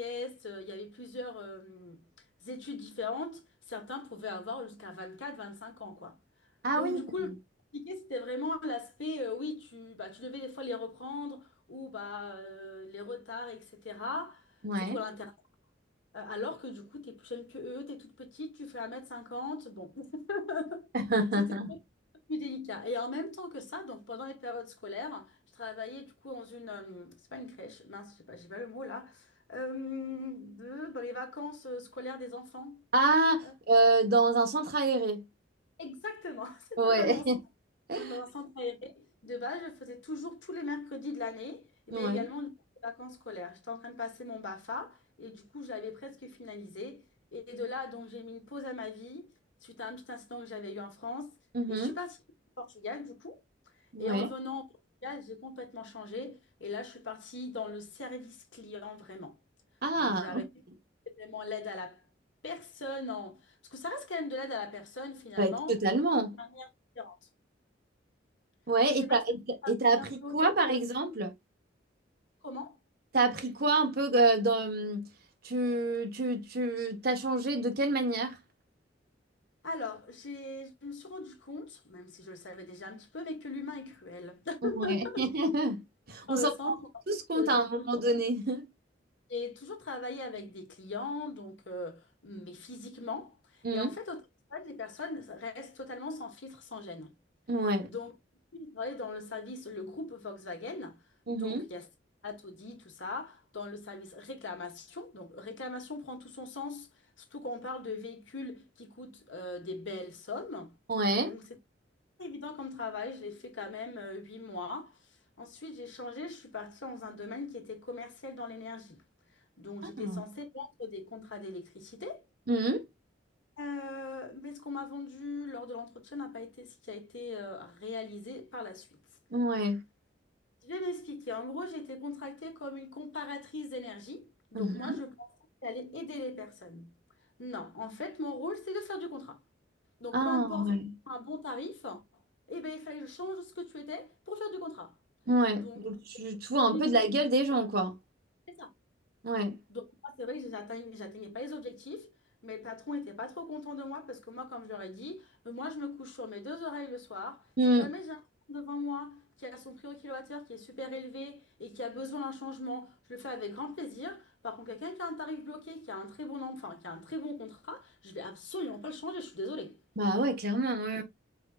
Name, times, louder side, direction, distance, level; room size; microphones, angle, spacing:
voice 1, 0.0-2.0 2.4-3.4 3.7-6.2 6.7-7.4 7.7-14.4 14.8-15.3 16.1-20.9 21.4-21.5 22.3-32.8 33.4-33.5 35.8-37.3 38.0-42.5 42.8-47.0 47.3-49.3 49.6-51.3 51.7-52.2 52.6-53.4 54.0-54.7 55.0-59.4 59.9-60.5 61.1-62.0 62.4-63.4 63.7-65.8 66.4-66.7 66.9-67.1 68.9-69.2 69.6-70.8 72.4-72.8 79.6-85.2 86.3-86.8 87.3-87.9 89.3-93.4 93.7-94.2 94.5-97.1 97.8-98.1 98.5-101.0 101.3-101.9 102.2-106.9 107.3-110.7 111.2-111.5 112.2-115.0 115.4-119.0 119.6-122.2 123.6-128.9 130.6-135.1 135.6-136.9 137.4-139.4 140.0-140.7 141.1-142.0 142.5-144.9 145.6-145.8 146.7-147.1 148.5-148.7 149.7-152.1 152.4-158.2 158.5-169.8, left 3 dB, 85° left, 1.4 m, -40 dB
voice 2, 6.6-7.0 14.6-15.0 20.9-21.7 32.9-35.2 36.8-37.4 37.9-38.1 41.9-42.3 51.5-51.9 53.9-54.3 59.8-60.5 65.4-66.4 68.7-69.4 69.7-71.3 73.1-75.1 75.4-78.4 84.6-85.8 86.1-86.7 87.1-88.7 93.6-93.9 97.5-97.9 101.3-101.6 110.9-111.3 120.0-120.2 122.5-122.8 129.3-129.8 134.5-135.0 140.1-140.9 145.3-147.9 149.2-149.6 157.6-157.9 170.0-171.0, right 2 dB, 55° right, 1.2 m, -28 dB
4.8 x 4.2 x 2.4 m
head